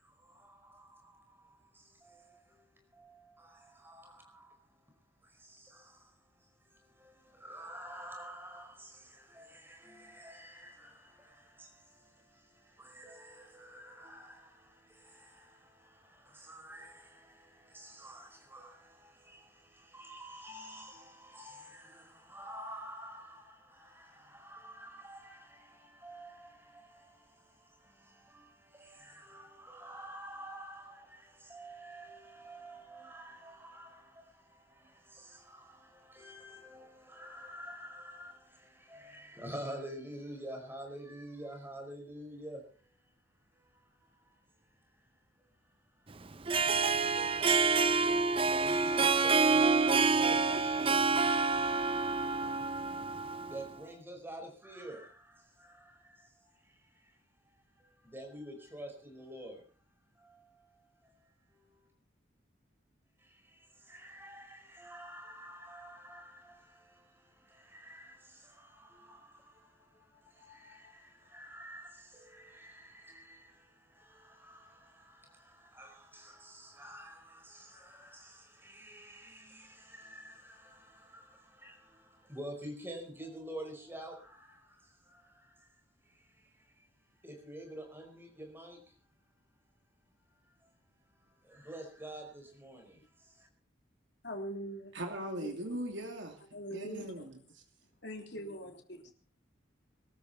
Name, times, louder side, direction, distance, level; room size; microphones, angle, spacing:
voice 1, 0.0-2.6 2.9-4.6 5.2-6.1 6.4-42.9 43.5-43.9 44.2-44.4 46.8-51.6 53.5-57.2 57.5-59.6 60.2-60.9 61.5-61.9 63.2-85.7 86.0-86.9 87.2-88.9 91.4-93.5, right 1 dB, 10° right, 5.0 m, -50 dB
Harp, 46.3-53.7, right 4 dB, 30° right, 0.7 m, -28 dB
voice 2, 94.2-94.9 95.4-95.8 96.5-97.3 98.0-99.1, equal, 60° left, 3.4 m, -42 dB
voice 3, 94.9-96.4 96.7-97.4, right 1 dB, 70° right, 2.8 m, -39 dB
23.5 x 13.5 x 4.3 m
head